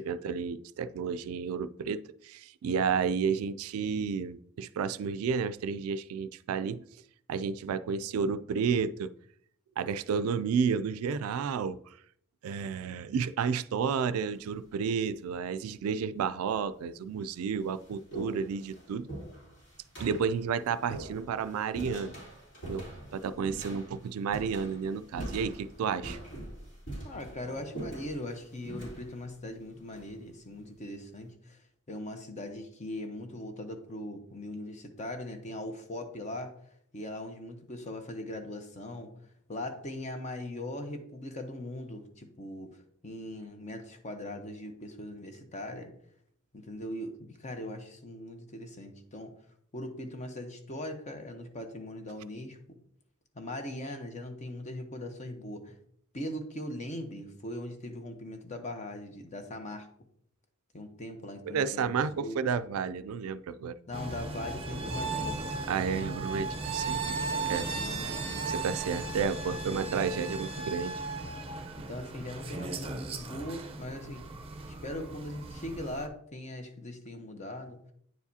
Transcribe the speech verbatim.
evento ali de tecnologia em Ouro Preto. E aí a gente, nos próximos dias, né, os três dias que a gente ficar ali, a gente vai conhecer Ouro Preto, a gastronomia no geral, é, a história de Ouro Preto, as igrejas barrocas, o museu, a cultura ali de tudo. E depois a gente vai estar partindo para Mariana. Eu vai estar conhecendo um pouco de Mariana, né, no caso. E aí, o que, que tu acha? Ah, cara, eu acho maneiro. Eu acho que Ouro Preto é uma cidade muito maneira, assim, muito interessante. É uma cidade que é muito voltada para o meio universitário, né? Tem a U F O P lá, e é lá onde muito pessoal vai fazer graduação. Lá tem a maior república do mundo, tipo, em metros quadrados de pessoas universitárias, entendeu? E, cara, eu acho isso muito interessante. Então, Ouro Preto é uma cidade histórica, é um dos patrimônios da Unesco. A Mariana já não tem muitas recordações boas. Pelo que eu lembre, foi onde teve o rompimento da barragem de, da Samarco. Tem um tempo lá em Foi da Samarco ou foi da Vale? Não lembro agora. Não, da Vale foi em Brumadinho. Ah, é, em Brumadinho, sim. É. Você tá certo. É, pô, foi uma tragédia muito grande. Então, assim, já não sei mais, mas assim, espero que quando a gente chegue lá, tenha, as coisas tenham mudado.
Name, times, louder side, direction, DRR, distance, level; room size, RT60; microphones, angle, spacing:
voice 1, 0.0-6.8 7.3-9.1 9.8-11.8 12.4-19.1 20.0-22.1 22.7-22.9 23.1-26.2 61.5-63.7 65.7-67.7 68.5-71.0, right 6 dB, 80° right, 14 dB, 0.3 m, -31 dB
sound 1, 14.3-14.8 15.7-15.8 16.6-16.7 17.1-30.7, right 1 dB, 60° left, 3.0 m, -44 dB
voice 2, 27.0-36.6 36.9-45.9 46.5-49.3 49.7-52.8 53.3-55.8 56.1-59.9 60.7-62.4 63.9-65.7 67.3-68.5 69.5-70.0 71.8-77.8, left 1 dB, 35° left, 6 dB, 0.8 m, -40 dB
sound 2, 63.9-76.1, right 3 dB, 25° right, 0.6 m, -36 dB
9.3 x 4.8 x 2.7 m, 0.66 s
head